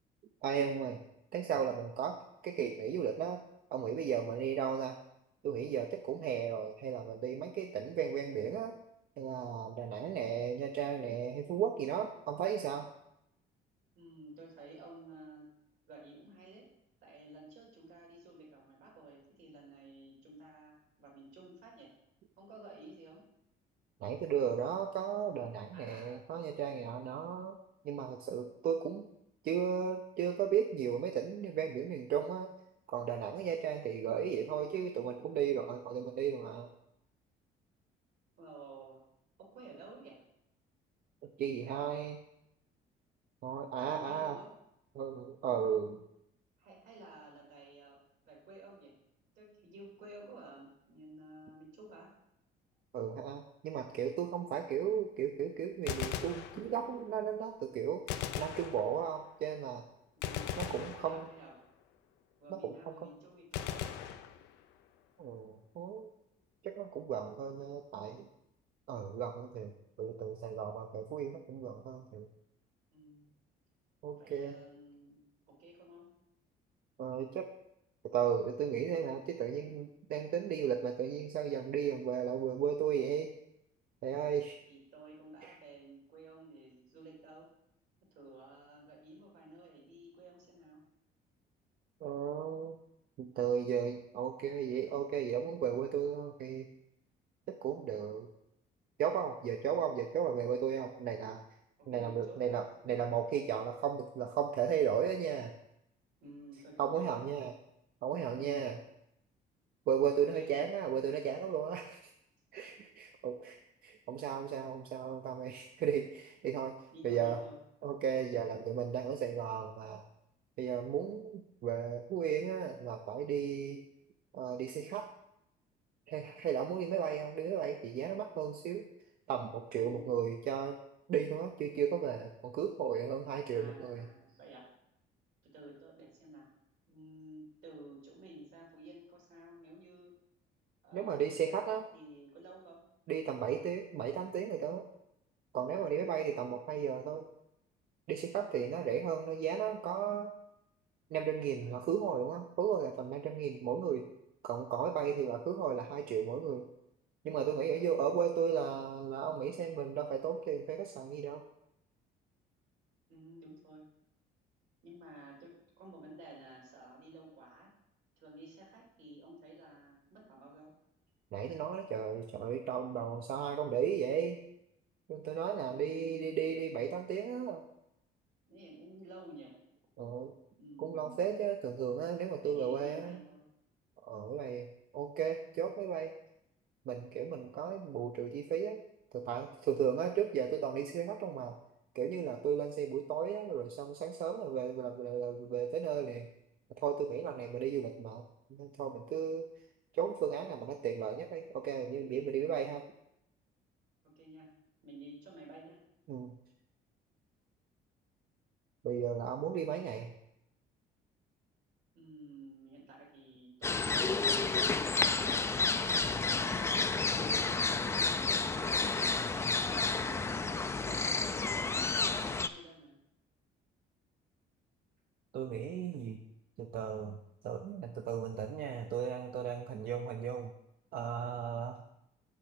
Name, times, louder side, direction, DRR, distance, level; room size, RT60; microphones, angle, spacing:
voice 1, 0.4-1.0 1.3-2.2 2.4-3.4 3.7-5.0 5.4-8.8 9.2-12.9 24.0-27.6 27.8-29.1 29.4-32.5 32.9-36.7 41.4-42.2 43.4-44.4 44.9-46.0 52.9-59.8 60.6-61.3 62.5-62.9 65.2-66.1 66.6-68.3 68.9-69.7 70.0-72.3 74.0-74.6 77.0-77.5 78.1-83.3 84.0-84.7 85.4-85.6 92.0-92.8 93.2-96.7 97.5-98.3 99.0-101.4 101.9-105.5 106.8-107.5 108.0-108.8 109.9-112.1 112.5-116.7 117.0-117.4 117.8-120.0 120.6-123.8 124.3-125.1 126.1-128.9 129.3-130.8 131.1-134.1 140.9-141.8 143.1-144.9 145.5-147.2 148.1-150.3 151.1-154.1 154.4-156.6 157.2-161.4 171.3-174.4 175.1-177.6 180.0-180.3 180.8-183.2 184.0-184.7 184.9-186.1 186.9-188.8 189.1-191.6 191.9-196.3 196.8-198.2 198.5-199.5 199.9-202.9 206.1-206.4 208.8-210.1 225.3-226.2 226.6-227.2 227.4-230.5 230.9-231.8, right 8 dB, 60° right, 5 dB, 0.6 m, -35 dB
voice 2, 13.9-15.5 15.9-16.7 17.0-20.7 21.0-21.9 22.4-23.2 25.7-26.8 38.4-39.0 39.4-40.2 43.9-44.5 46.6-48.9 49.3-52.1 60.2-61.5 62.4-64.2 72.9-73.2 74.1-75.2 75.5-76.1 84.7-87.5 88.1-90.8 101.8-103.0 106.2-107.2 108.3-108.7 110.3-110.6 116.9-117.6 129.8-130.1 133.5-134.7 135.4-136.5 136.9-140.1 140.8-142.8 157.6-157.9 163.1-163.8 164.8-167.7 168.2-170.7 175.7-176.7 178.5-179.6 180.6-181.3 182.6-183.5 204.1-204.5 204.8-205.8 211.9-215.4 216.0-219.4 220.0-222.9, right 2 dB, 80° right, -1 dB, 3.4 m, -53 dB
Gunshot gunfire, 55.7-57.1 58.1-59.3 60.2-61.6 63.5-64.9, left 10 dB, 90° left, 0.6 m, -40 dB
sound 1, 213.6-222.5, left 4 dB, 15° left, 0.4 m, -31 dB
6.9 x 6.9 x 4.9 m, 0.81 s
cardioid pair, 110°, 17 cm